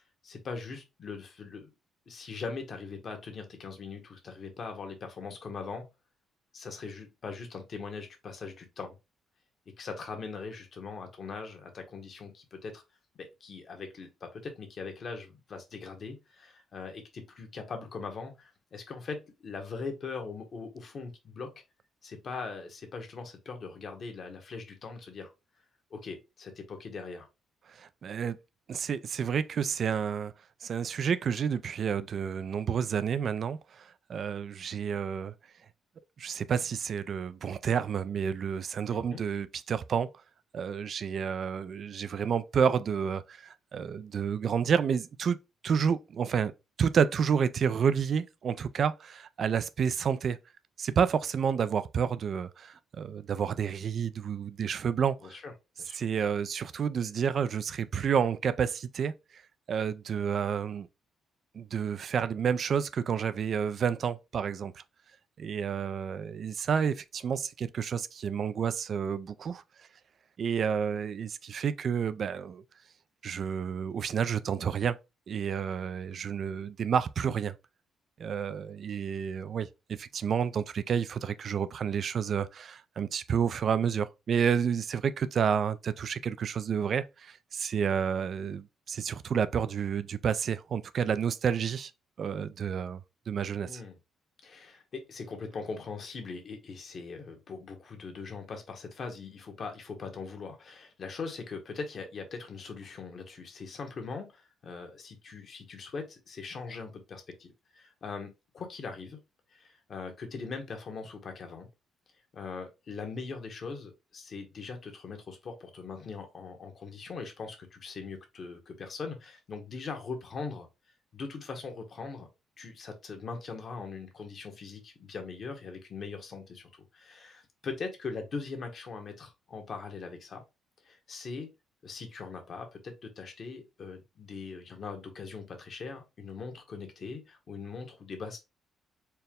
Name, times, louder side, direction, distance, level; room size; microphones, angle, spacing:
voice 1, 0.2-1.7 2.1-5.9 6.5-9.0 9.8-12.8 13.2-21.5 22.0-25.3 25.9-27.3 38.9-39.2 55.3-55.5 55.8-56.0 93.6-94.0 94.4-109.2 109.5-111.7 112.3-120.7 121.1-122.3 122.6-130.4 130.8-131.5 131.8-138.4, left 4 dB, 50° left, 1.2 m, -41 dB
voice 2, 27.7-28.4 28.7-30.3 30.6-35.3 36.2-40.1 40.5-45.4 45.6-46.5 46.8-50.4 50.8-55.4 55.9-59.4 59.7-60.9 61.5-64.8 65.4-69.9 70.4-72.6 73.2-75.0 75.3-77.6 78.2-91.9 92.2-93.0 93.3-93.8, right 7 dB, 55° right, 0.4 m, -30 dB
4.4 x 2.1 x 3.5 m
cardioid pair, 90°, 0 cm